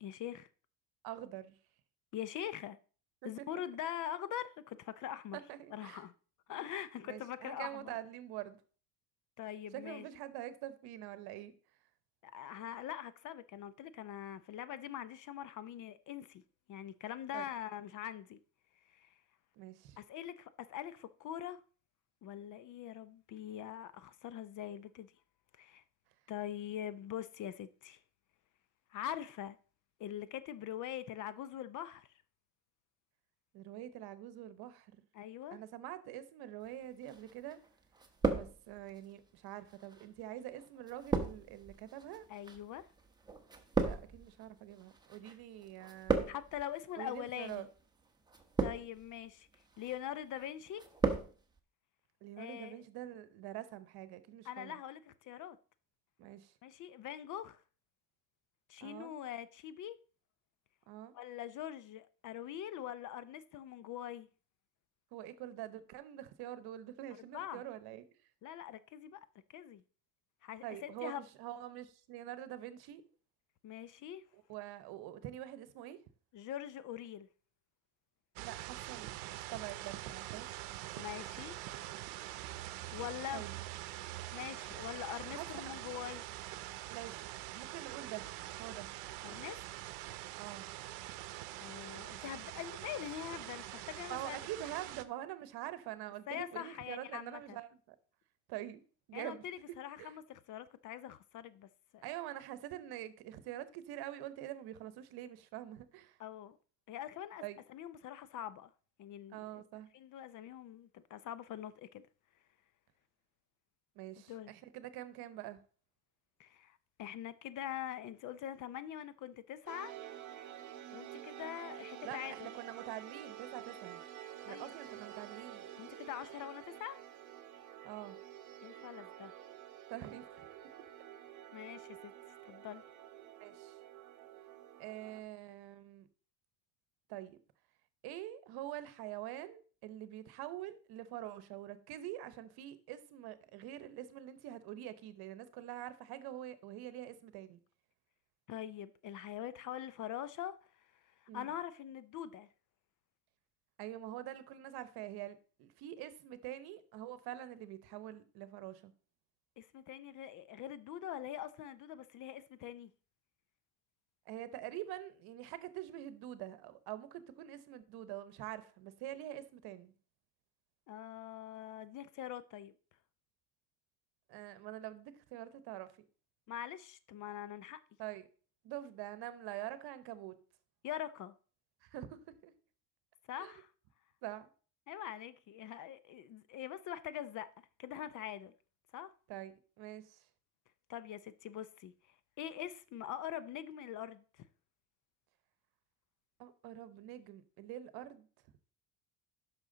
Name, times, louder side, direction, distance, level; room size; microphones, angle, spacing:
voice 1, 0.0-0.5 2.1-2.8 3.2-5.4 5.7-6.1 6.5-8.0 9.4-10.1 12.2-16.4 16.7-18.4 18.9-19.1 20.0-21.6 22.2-25.1 25.6-25.8 26.3-28.0 28.9-29.6 30.0-32.1 35.1-35.6 42.3-42.9 46.3-47.7 48.6-49.5 49.8-50.8 52.4-52.8 54.4-55.6 56.6-57.6 58.7-60.0 61.1-64.3 67.3-67.6 68.4-69.2 69.5-69.8 70.4-71.2 73.6-74.2 76.3-77.3 81.0-81.6 82.9-83.5 84.3-86.2 89.2-89.6 91.6-94.7 96.3-97.6 99.1-102.1 106.2-106.6 106.9-107.4 107.7-108.7 109.0-109.6 109.9-112.0 114.3-114.5 116.4-119.9 120.9-122.5 124.5-124.7 125.8-127.0 128.6-129.3 131.5-132.1 132.5-132.8 148.5-150.6 151.2-152.5 159.6-162.9 170.9-172.7 176.5-177.8 180.8-181.3 183.3-183.7 184.9-187.5 187.8-188.5 188.9-189.1 190.9-191.9 192.4-194.5, left 11 dB, 45° left, 0.6 m, -43 dB
voice 2, 1.0-1.6 3.2-3.4 5.3-6.0 7.1-8.6 9.7-11.5 17.3-17.4 19.6-20.0 33.5-35.0 35.5-37.6 38.3-42.2 43.8-46.3 47.0-47.7 52.2-54.8 56.2-56.5 58.8-59.2 60.9-61.1 65.1-68.0 70.6-73.0 74.5-76.0 78.4-80.5 83.3-83.6 85.3-85.5 86.9-87.3 87.5-88.3 88.6-88.9 90.3-90.7 94.1-97.7 98.5-98.8 99.1-99.4 100.0-100.2 102.0-106.2 107.4-107.6 109.3-109.9 113.9-115.6 122.0-124.0 124.4-125.7 127.8-128.2 129.9-130.9 133.4-133.8 134.8-136.1 137.1-137.4 138.0-147.6 151.3-151.5 153.8-158.9 164.3-169.9 174.3-176.1 178.0-178.3 178.6-180.4 181.8-182.5 183.4-183.6 184.2-184.5 189.3-190.2 196.4-198.3, right 13 dB, 65° right, 1.0 m, -45 dB
sound 1, 37.1-37.7 37.9-39.0 39.7-45.3 45.6-46.6 47.3-47.6 48.3-49.1 49.5-50.0 50.4-51.3 51.6-51.7, right 4 dB, 10° right, 1.1 m, -36 dB
sound 2, 78.4-95.0, right 16 dB, 90° right, 0.7 m, -45 dB
sound 3, 119.7-135.2, right 12 dB, 45° right, 1.1 m, -50 dB
10.5 x 6.1 x 3.9 m
cardioid pair, 130°, 41 cm